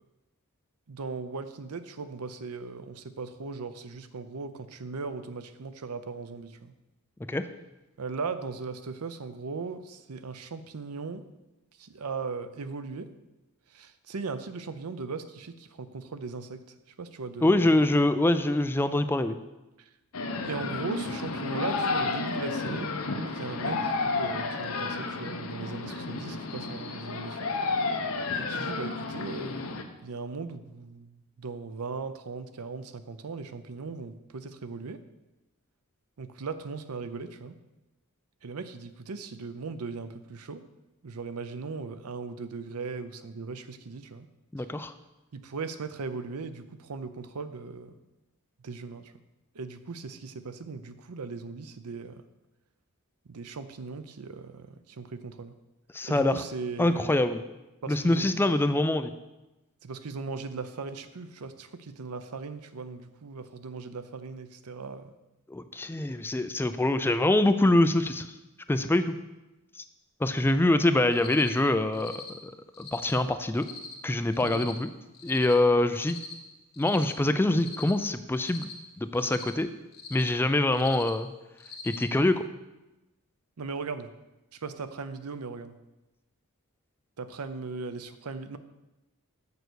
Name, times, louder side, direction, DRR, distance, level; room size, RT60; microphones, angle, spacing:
voice 1, 0.9-6.7 8.0-11.2 11.8-13.1 13.7-16.6 17.0-17.9 20.4-22.9 23.3-27.5 28.3-29.7 30.0-35.0 36.2-37.5 38.4-40.6 41.0-44.3 45.3-47.9 48.6-49.1 49.5-52.2 53.3-55.5 56.0-57.2 57.8-58.7 59.8-65.1 74.4-74.7 83.6-84.1 84.5-85.8 87.2-88.6, right 4 dB, 85° right, 11 dB, 0.6 m, -38 dB
voice 2, 17.4-19.4 44.5-44.9 55.9-56.4 56.8-57.4 57.9-59.1 65.5-68.3 68.7-69.1 70.2-72.5 72.8-73.7 74.0-74.9 75.2-76.2 76.8-78.7 79.0-79.7 80.1-81.3 81.8-82.4, left 1 dB, 10° left, 10 dB, 0.3 m, -24 dB
sound 1, 20.1-29.8, left 3 dB, 70° left, 0.9 m, -31 dB
Cricket, 71.1-71.5 71.9-72.3 72.7-73.1 73.6-73.9 74.3-74.7 75.1-75.5 75.9-76.3 76.7-77.1 77.5-77.9 78.3-78.7 79.1-79.5 79.9-80.3 80.7-81.1 81.6-82.0, left 5 dB, 45° left, 1.4 m, -42 dB
6.9 x 6.6 x 6.2 m, 1.0 s
head